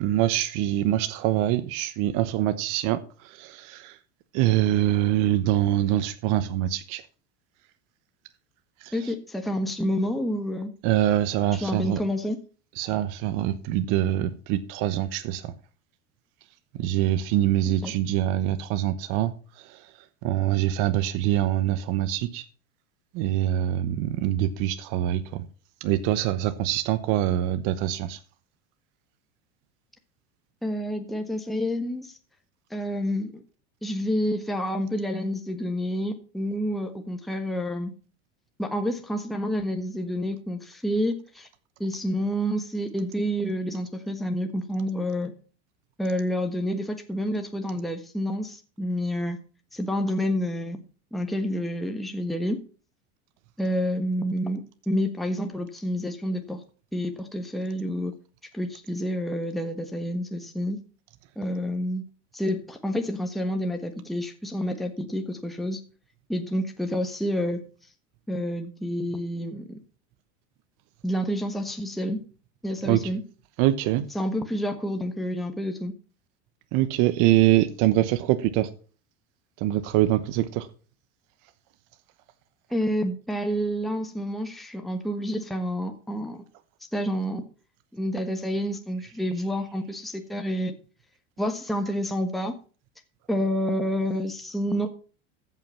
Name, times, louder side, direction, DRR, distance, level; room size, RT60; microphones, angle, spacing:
voice 1, 0.0-4.0 4.3-7.0 8.8-8.9 10.8-12.0 12.8-15.5 16.8-19.3 19.7-19.8 20.2-22.4 23.1-25.4 25.8-28.2 72.8-73.0 73.6-74.0 76.7-78.7 79.6-80.7, right 13 dB, 60° right, 12 dB, 1.0 m, -24 dB
voice 2, 8.9-10.7 11.5-12.4 17.6-17.9 30.6-32.1 32.7-33.4 33.8-37.9 38.6-41.5 41.8-45.3 46.0-49.4 49.7-50.8 51.1-52.6 53.6-56.6 56.9-58.1 58.5-60.8 61.4-62.0 62.3-65.8 66.3-67.6 68.3-69.8 71.0-72.2 72.6-73.2 74.1-75.9 82.7-86.4 86.9-87.4 87.9-90.7 91.4-92.5 93.3-94.9, equal, ahead, 4 dB, 1.3 m, -29 dB
14.5 x 5.8 x 5.6 m, 0.39 s
supercardioid pair, 100°, 35 cm